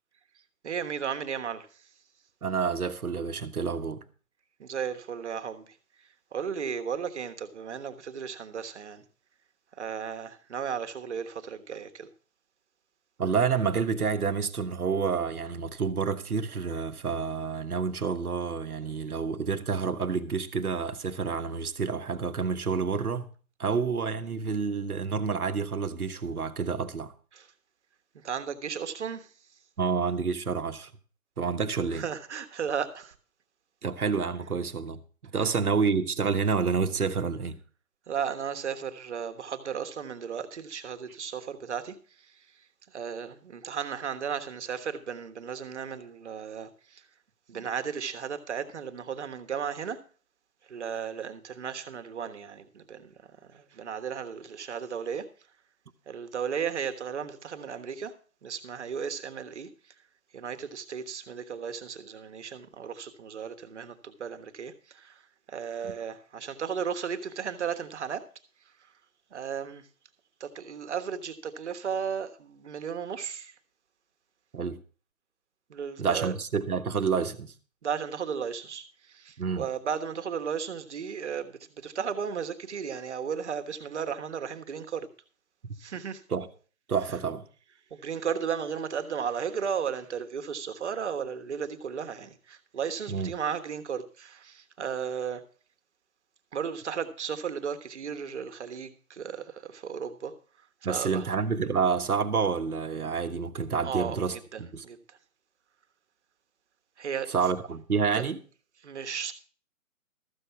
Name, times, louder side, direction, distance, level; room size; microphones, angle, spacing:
voice 1, 0.6-1.7 4.6-5.8 6.3-9.0 9.8-12.1 27.3-27.5 28.2-29.3 31.9-33.1 35.4-35.5 38.1-42.3 42.9-47.0 47.5-50.0 50.7-53.1 53.5-55.3 56.1-58.1 58.4-59.7 60.3-65.2 65.5-68.3 69.3-69.9 70.4-73.5 75.7-76.3 77.8-85.1 85.8-86.2 87.9-95.4 96.5-100.3 100.8-101.3 103.8-104.2 104.5-105.2 107.0-107.3 108.1-108.2 108.8-109.3, right 7 dB, 50° right, 1.4 m, -35 dB
voice 2, 2.4-4.1 13.2-23.3 23.6-27.1 29.8-30.9 31.4-32.1 33.8-35.0 35.3-37.6 47.5-47.7 65.8-65.9 74.5-74.8 76.0-77.5 79.4-79.7 85.6-85.8 86.3-86.5 86.9-87.4 93.1-93.3 100.8-104.8 107.3-108.4, right 5 dB, 85° right, 1.4 m, -29 dB
14.0 x 7.0 x 5.8 m
hypercardioid pair, 160°, 43 cm